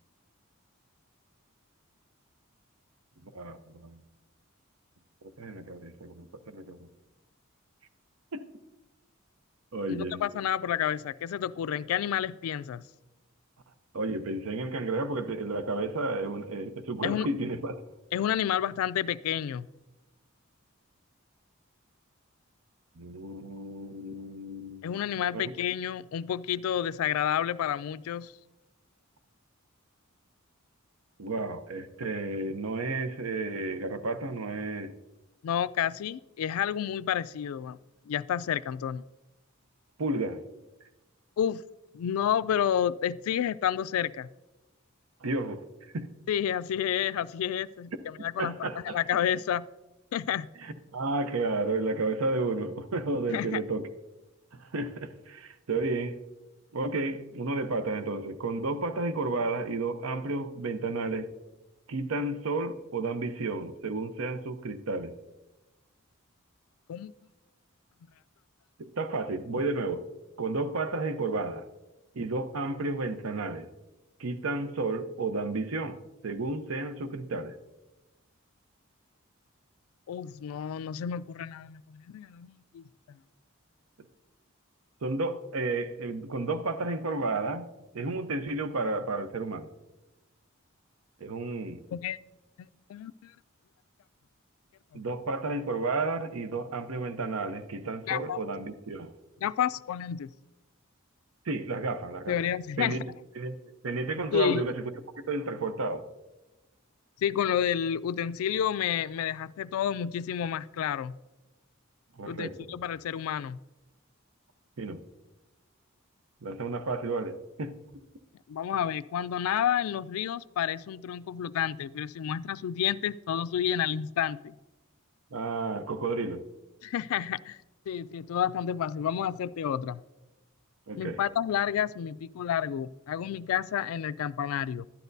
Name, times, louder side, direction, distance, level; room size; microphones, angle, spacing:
voice 1, 3.2-4.0 5.4-6.9 8.3-8.4 9.7-10.2 13.9-17.8 23.0-24.8 25.3-25.4 31.2-34.9 40.0-40.4 45.2-45.6 45.9-46.1 48.4-49.0 50.6-53.9 54.5-56.2 56.7-61.3 61.9-65.1 68.8-70.0 70.4-71.7 72.1-73.7 74.2-76.0 76.2-77.6 85.0-87.7 87.9-89.7 91.2-91.8 94.9-99.1 101.5-102.4 102.8-103.0 103.4-103.6 103.8-104.8 105.3-106.1 112.2-112.6 114.8-115.0 116.4-117.8 125.3-126.4 130.9-131.2, right 3 dB, 85° right, 0.7 m, -32 dB
voice 2, 9.9-12.8 17.0-17.3 18.1-19.7 24.8-28.3 35.4-37.8 38.1-39.0 41.4-41.6 41.9-44.3 46.3-49.7 50.1-50.5 53.3-53.6 66.9-67.1 80.1-83.2 91.9-92.2 92.9-93.3 94.9-95.0 98.1-98.4 99.4-100.3 102.3-103.1 104.3-104.6 107.2-111.1 112.3-113.6 118.5-124.5 126.8-127.6 127.9-130.0 131.0-134.9, left 9 dB, 85° left, 0.3 m, -30 dB
12.0 x 10.0 x 2.6 m
head